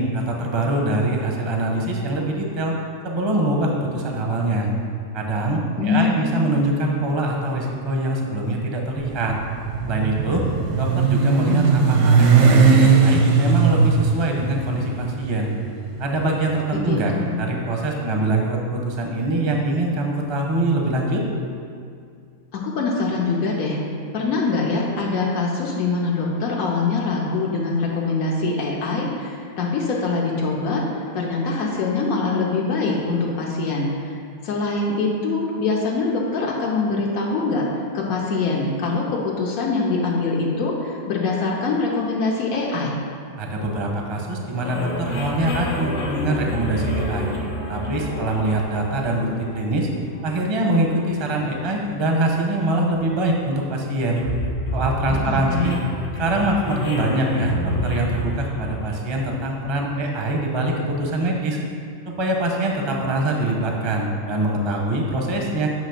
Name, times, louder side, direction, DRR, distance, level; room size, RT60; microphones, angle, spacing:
voice 1, 0.0-2.7 3.0-4.7 5.1-9.3 9.9-10.4 10.8-15.5 16.0-21.2 43.4-47.3 47.7-49.9 50.2-54.2 54.7-55.7 56.2-61.6 62.2-65.7, right 1 dB, 35° right, 1 dB, 0.4 m, -23 dB
voice 2, 5.8-6.5 16.9-17.4 22.5-23.8 24.1-42.9 55.1-55.8, left 3 dB, 80° left, -3 dB, 1.2 m, -24 dB
Motorcycle, 9.0-17.2, right 5 dB, 85° right, 1.1 m, -18 dB
sound 1, 44.6-60.0, left 1 dB, 50° left, 0.7 m, -30 dB
7.4 x 3.0 x 5.7 m, 2.3 s
omnidirectional pair, 1.5 m